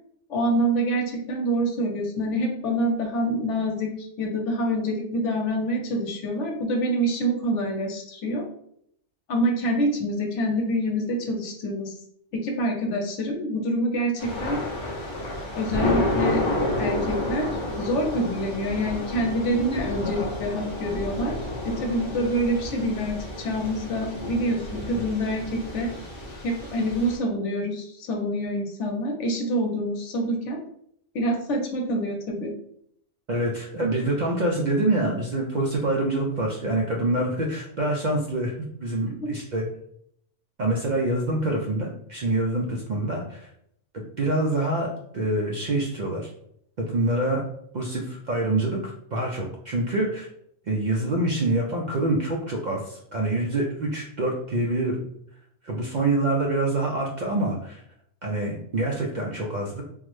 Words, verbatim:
O anlamda gerçekten doğru söylüyorsun. Hani, hep bana daha nazik ya da daha öncelikli davranmaya çalışıyorlar. Bu da benim işimi kolaylaştırıyor. Ama kendi içimizde, kendi bünyemizde çalıştığımız ekip arkadaşlarım bu durumu gerçekten özellikle erkekler zor kabulleniyor. Yani kendilerine öncelikle hak görüyorlar. E, tabii bu da böyle bir şey değil artık çağımızda biliyorsun kadın da erkek de hep, hani, bunu savunuyoruz, savunuyor insanlar. Eşit olduğumuzu savurken biraz saçma kalıyor tabii. Evet. Ya bizde tam tersi dedim ya, bizde pozitif ayrımcılık var. Yani kadınlar daha şanslı bizim işte. Ya mesela yazılım tarafında, işin yazılım kısmında biraz daha e, şey istiyorlar. Kadınlara pozitif ayrımcılık daha çok. Çünkü e, yazılım işini yapan kadın çok çok az. Hani yüzde üç dört diyebilirim. Ya bu son yıllarda biraz daha arttı ama hani gerçekten çok azdı.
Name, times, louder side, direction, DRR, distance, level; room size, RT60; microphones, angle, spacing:
voice 1, 0.3-8.5 9.3-11.9 12.3-14.6 15.5-16.4 16.8-17.5 17.8-21.4 21.6-25.9 26.4-30.6 31.1-32.5 39.0-39.3, equal, 85° left, 1 dB, 1.0 m, -26 dB
Thunder / Rain, 14.2-27.2, left 1 dB, 35° left, 0.5 m, -30 dB
voice 2, 33.3-39.7 40.6-43.5 43.9-46.3 46.8-47.4 47.7-50.3 50.7-55.0 55.6-57.8 58.2-59.8, right 2 dB, 60° right, -1 dB, 0.4 m, -26 dB
3.5 x 2.0 x 3.1 m, 0.70 s
omnidirectional pair, 1.2 m